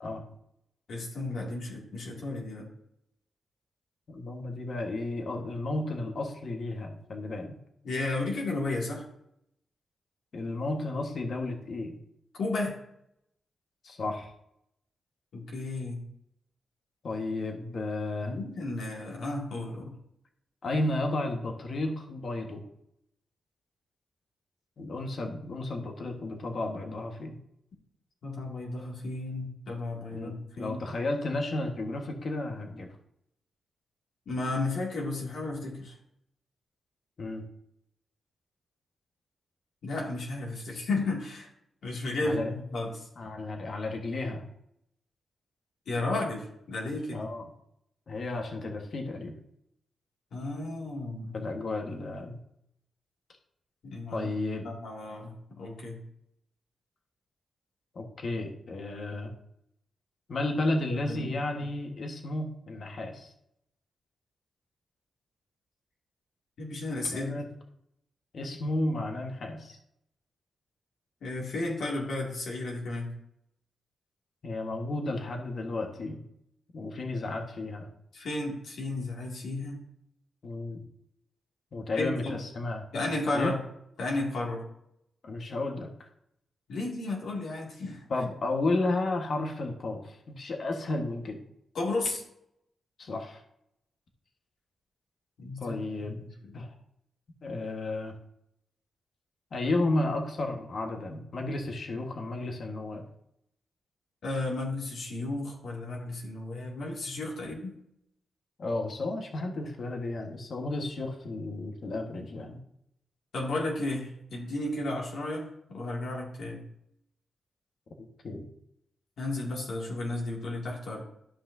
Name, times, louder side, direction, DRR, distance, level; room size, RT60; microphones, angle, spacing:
voice 1, 0.9-2.7 7.8-9.0 12.3-12.8 15.3-16.0 18.2-19.9 28.2-30.8 34.3-35.9 39.8-41.5 41.8-43.1 45.9-47.2 50.3-51.4 53.8-54.3 54.6-56.0 60.9-61.3 66.6-67.3 71.2-73.1 78.1-79.8 82.0-82.4 82.9-83.6 84.0-84.7 86.7-88.0 91.7-92.2 95.4-96.1 96.5-96.6 104.2-107.7 113.3-116.6 119.2-121.0, left 2 dB, 75° left, -2 dB, 2.3 m, -33 dB
voice 2, 4.1-7.5 10.3-12.0 13.8-14.3 17.0-18.3 20.6-22.6 24.8-27.4 30.1-32.9 37.2-37.4 42.2-42.5 43.2-44.4 47.1-47.4 48.1-49.3 51.3-52.4 54.1-54.7 57.9-59.3 60.3-63.3 67.1-67.5 68.3-69.8 74.4-76.2 76.7-77.9 80.4-80.8 81.7-82.8 83.3-83.5 85.2-86.1 88.1-91.4 93.0-93.4 95.6-96.2 96.5-96.7 97.4-98.1 99.5-103.0 108.6-112.6 118.0-118.4, left 2 dB, 55° left, 3 dB, 1.4 m, -33 dB
13.0 x 5.7 x 2.7 m, 0.75 s
cardioid pair, 95°, 0 cm